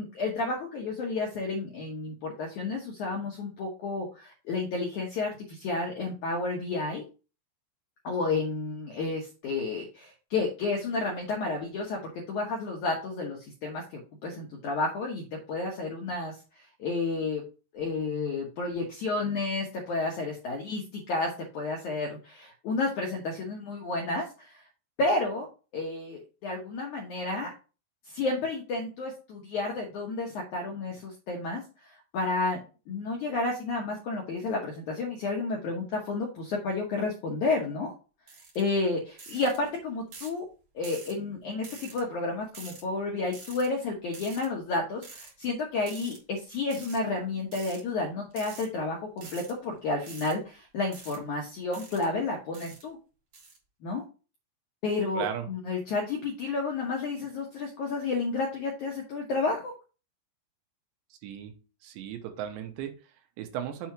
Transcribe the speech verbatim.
El trabajo que yo solía hacer en en importaciones usábamos un poco la inteligencia artificial en Power B I o en, este, que que es una herramienta maravillosa porque tú bajas los datos de los sistemas que ocupes en tu trabajo y te puede hacer unas, eh eh, proyecciones, te puede hacer estadísticas, te puede hacer unas presentaciones muy buenas, pero, eh, de alguna manera, siempre intento estudiar de dónde sacaron esos temas para no llegar así nada más con lo que dice la presentación, y si alguien me pregunta a fondo, pues sepa yo qué responder, ¿no? Eh, y aparte, como tú, eh, en en este tipo de programas como Power B I, tú eres el que llena los datos, siento que ahí, eh, sí es una herramienta de ayuda, no te hace el trabajo completo porque al final la información clave la pones tú, ¿no? Pero Claro. mm, el ChatGPT luego nada más le dices dos, tres cosas y el ingrato ya te hace todo el trabajo. Sí, sí, totalmente. Estamos ante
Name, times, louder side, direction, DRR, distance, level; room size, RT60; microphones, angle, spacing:
voice 1, 0.0-7.0 8.0-17.4 17.7-24.6 25.0-25.5 25.7-27.5 28.1-37.9 38.5-40.5 40.7-53.0 53.8-54.0 54.8-59.7, left 3 dB, 80° left, -1 dB, 1.7 m, -31 dB
sound 1, 38.3-38.6 39.2-39.6 40.1-40.4 40.8-41.1 41.6-42.0 42.5-42.8 43.3-43.7 44.1-44.5 45.0-45.3 45.9-46.2 46.7-47.0 47.5-47.8 48.3-48.7 49.2-49.5 50.1-50.3 50.9-51.2 51.7-52.1 52.5-52.8 53.3-53.6, right 4 dB, 50° right, 2.0 m, -46 dB
voice 2, 55.1-55.5 61.2-61.5 61.8-63.9, right 10 dB, 90° right, 6 dB, 3.2 m, -36 dB
6.9 x 2.8 x 5.9 m, 0.34 s
omnidirectional pair, 5.0 m